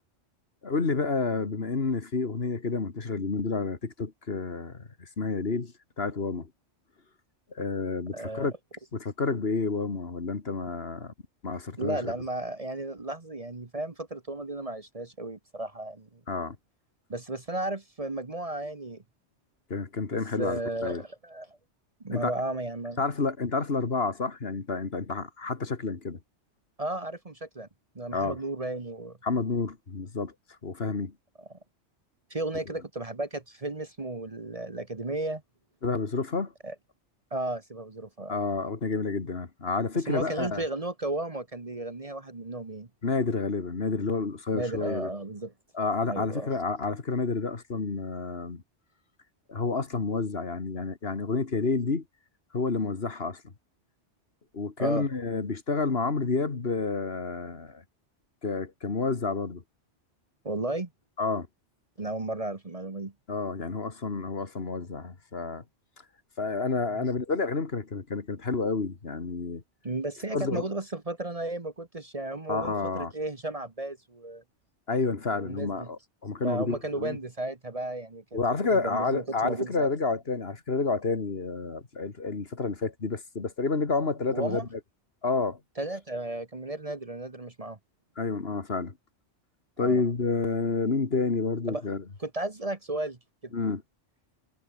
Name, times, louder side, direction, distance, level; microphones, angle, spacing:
voice 1, 0.6-6.5 7.5-8.5 8.9-11.1 11.4-12.1 16.3-16.6 19.7-21.0 22.1-22.3 23.0-26.2 28.1-28.4 29.2-30.3 30.6-31.1 35.8-36.5 38.3-40.6 43.0-45.1 45.7-48.6 49.5-52.0 52.5-53.4 54.5-57.8 58.4-59.6 61.2-61.5 63.3-65.6 66.4-69.6 70.3-70.7 72.5-73.1 74.9-77.2 78.3-84.7 85.2-85.6 88.2-88.9 89.8-92.0 93.5-93.8, left 4 dB, 55° left, 2.2 m, -29 dB
voice 2, 8.1-8.5 11.8-16.2 17.1-19.0 20.1-21.6 22.0-23.0 26.8-27.7 27.9-29.2 32.3-35.4 36.6-36.7 37.3-38.3 40.1-42.9 44.5-45.5 46.1-46.5 54.8-55.0 60.4-60.9 62.0-63.1 69.8-74.4 75.3-75.9 76.4-79.9 84.3-84.7 85.8-87.8 89.8-90.0 91.7-91.8 92.2-93.5, right 2 dB, 30° right, 1.4 m, -34 dB
omnidirectional pair, 1.2 m